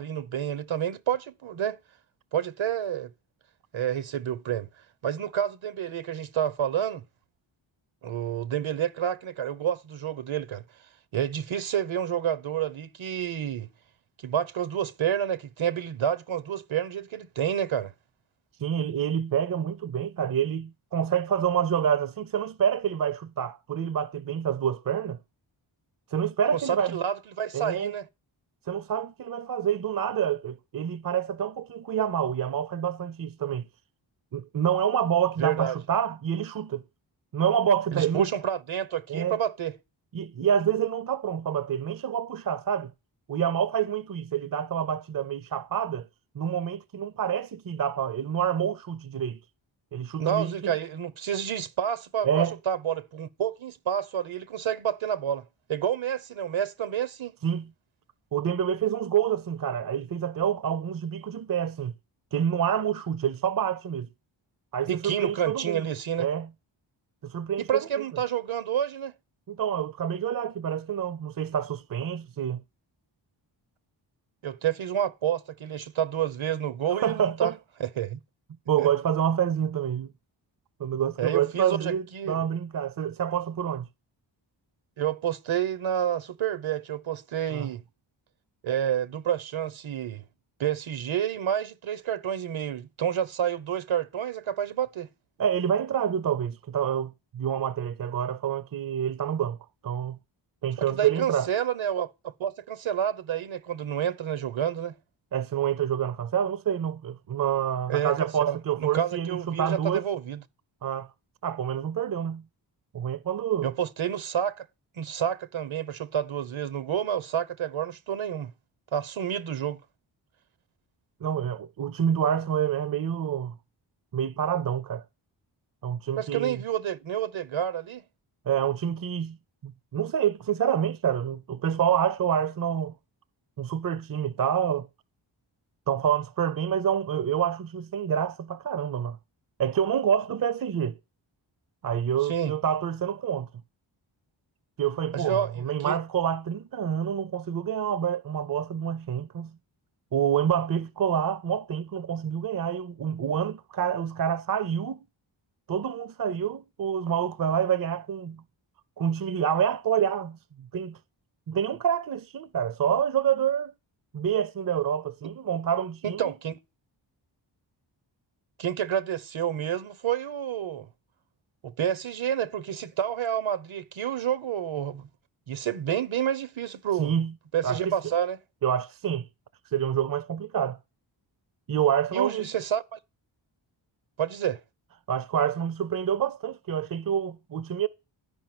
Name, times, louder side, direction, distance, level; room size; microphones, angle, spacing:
voice 1, 0.0-1.8 2.3-3.1 3.7-4.7 5.0-7.0 8.0-10.6 11.1-13.7 14.2-17.9 26.5-28.1 35.4-35.8 37.9-39.7 50.2-55.4 55.7-57.3 64.9-66.3 67.6-69.1 74.4-77.5 77.8-78.2 78.8-78.9 81.2-82.4 85.0-87.8 88.6-90.2 90.6-95.1 100.8-104.9 107.9-110.4 113.6-114.7 115.0-118.5 118.9-119.8 126.2-128.0 142.3-142.5 145.1-146.0 166.0-166.6 168.6-170.9 171.6-175.1 175.5-177.1 177.5-178.4 182.1-183.0 184.2-184.6, right 10 dB, 85° right, 1.0 m, -29 dB
voice 2, 18.6-25.2 26.1-27.0 27.5-27.9 28.7-33.7 34.3-36.8 37.3-38.3 39.1-39.4 40.1-42.9 43.3-46.1 46.3-49.4 49.9-50.7 52.2-52.6 57.4-57.7 58.3-61.9 62.3-64.1 64.7-65.8 66.2-66.5 67.2-67.7 68.0-68.1 69.5-72.6 76.9-77.6 78.7-80.1 80.8-83.9 87.5-87.7 95.4-99.6 99.8-100.2 100.6-101.5 105.3-110.0 110.8-111.1 111.4-112.4 112.9-113.7 121.2-123.5 124.1-125.0 125.8-126.6 128.5-129.4 129.6-133.0 133.6-134.9 135.9-139.2 139.6-141.0 141.8-143.5 144.8-149.5 150.1-155.0 155.7-158.4 159.0-161.0 161.5-163.7 164.1-166.3 177.0-177.3 177.6-178.1 178.6-179.3 179.7-180.8 181.7-182.5 185.1-187.9, right 9 dB, 45° right, 0.6 m, -27 dB
12.5 x 5.2 x 5.9 m
wide cardioid pair, 135°, 47 cm